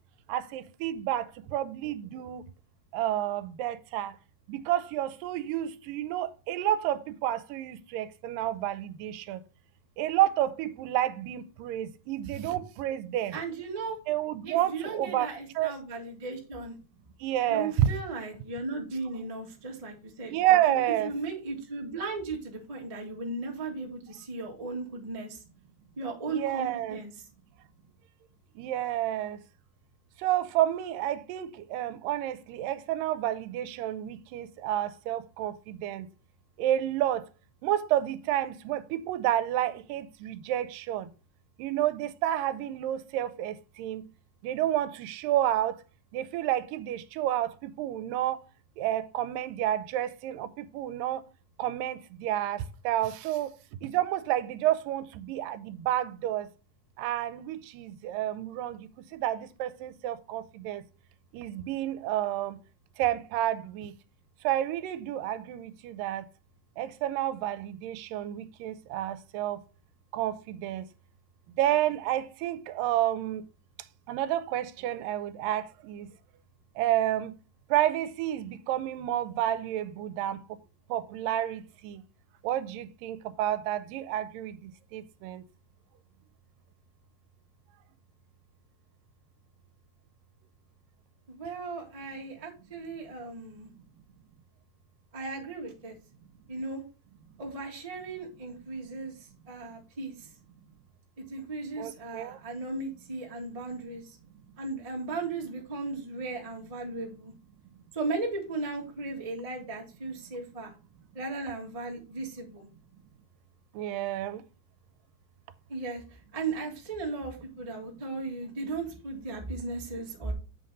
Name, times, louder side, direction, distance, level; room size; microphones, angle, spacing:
voice 1, 0.3-2.4 2.9-4.2 4.5-9.4 10.0-13.4 14.1-15.7 17.2-17.9 20.3-21.1 26.3-27.0 28.6-29.4 30.2-36.1 36.6-37.3 37.6-41.1 41.6-44.1 44.4-45.8 46.1-48.4 48.8-51.2 51.6-53.5 53.8-56.5 57.0-60.8 61.3-62.6 63.0-63.9 64.4-66.3 66.8-69.6 70.1-70.9 71.6-73.5 74.1-76.1 76.8-77.3 77.7-80.4 80.9-82.0 82.4-85.4 101.8-102.4 113.7-114.4, right 12 dB, 85° right, 2.2 m, -30 dB
voice 2, 13.3-14.0 14.4-16.8 17.5-20.4 20.7-25.4 26.0-27.1 91.3-93.7 95.1-96.0 96.5-96.8 97.4-100.3 101.2-104.2 104.6-107.3 107.9-110.7 111.1-112.7 115.7-120.3, right 3 dB, 30° right, 0.6 m, -36 dB
7.7 x 3.8 x 5.3 m
omnidirectional pair, 3.9 m